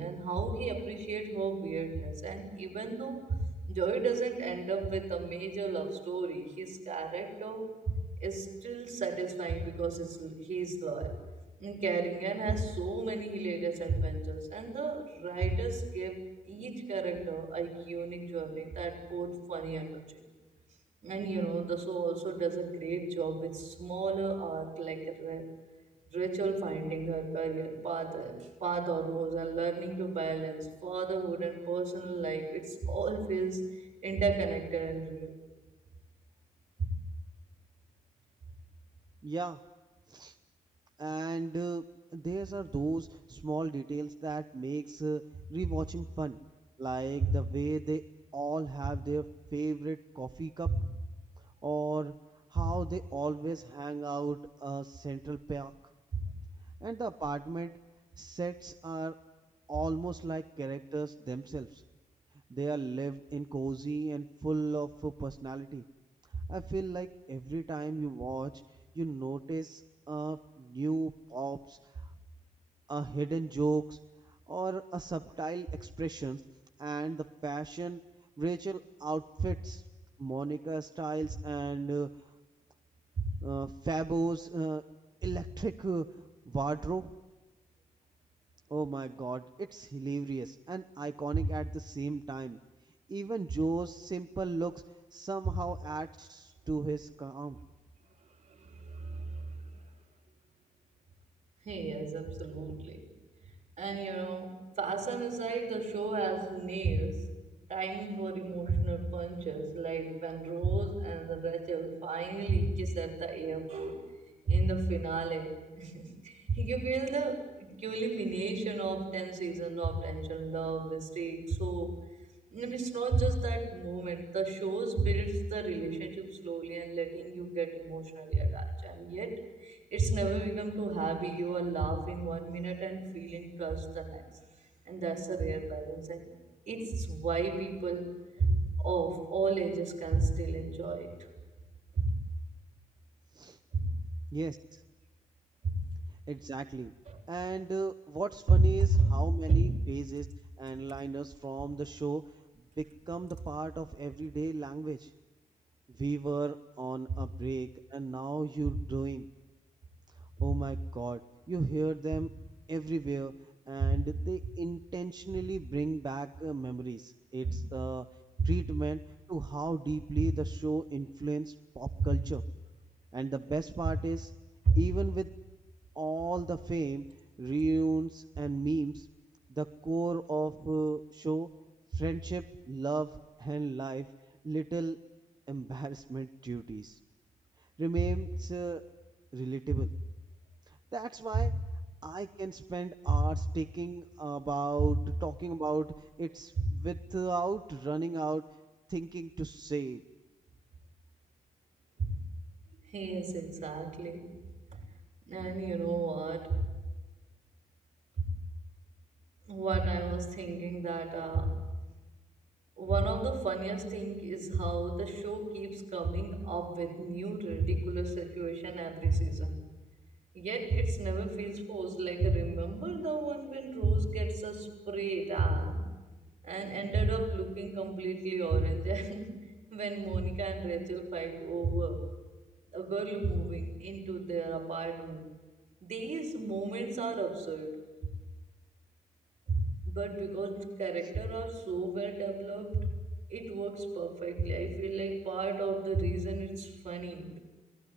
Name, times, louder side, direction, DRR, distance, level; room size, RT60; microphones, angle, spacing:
voice 1, 0.0-7.9 8.2-11.2 11.6-20.0 21.0-25.5 26.1-35.3 36.8-36.9 47.2-47.3 50.7-50.8 52.5-52.6 83.1-83.3 91.3-91.4 98.5-99.6 101.6-103.0 103.8-107.3 107.7-114.0 114.5-122.0 122.5-134.2 134.9-136.3 136.7-141.1 141.9-142.1 143.7-143.9 145.6-145.8 148.5-149.1 149.5-149.7 160.4-160.5 163.8-164.0 167.4-167.6 168.4-168.5 170.2-170.3 172.0-172.1 174.7-174.8 193.1-193.2 202.0-202.1 202.9-204.3 204.7-204.8 205.3-206.7 208.2-208.3 209.5-211.6 212.8-219.5 220.3-225.8 226.4-229.4 229.7-232.1 232.7-235.2 235.8-237.8 239.5-242.9 243.3-247.4, right 3 dB, 65° right, 1 dB, 7.4 m, -33 dB
voice 2, 39.2-39.6 40.1-40.4 41.0-41.8 42.1-45.2 45.5-46.4 46.8-48.0 48.3-49.2 49.5-50.7 51.6-52.1 52.5-55.7 56.8-57.7 58.2-59.1 59.7-61.8 62.5-65.8 66.5-68.6 68.9-69.8 70.1-72.1 72.9-74.0 74.2-76.4 76.8-78.0 78.4-79.8 80.2-82.3 83.4-84.8 85.2-86.1 86.5-87.1 88.7-92.6 93.1-94.8 95.1-97.6 143.3-143.6 144.3-144.8 146.3-146.9 147.3-150.3 150.6-152.4 152.8-155.1 155.9-159.3 160.4-161.2 161.5-162.3 162.7-163.3 163.7-168.1 168.4-169.0 169.3-172.4 173.1-174.3 174.8-175.3 175.9-177.0 177.4-179.1 179.5-181.5 181.9-184.1 184.4-185.0 185.5-187.0 187.6-188.8 189.3-189.9 190.7-191.5 192.0-198.4 198.9-200.0 241.0-241.1, right 3 dB, 30° right, 9 dB, 1.0 m, -35 dB
27.5 x 19.5 x 9.8 m, 1.2 s
cardioid pair, 100°, 13 cm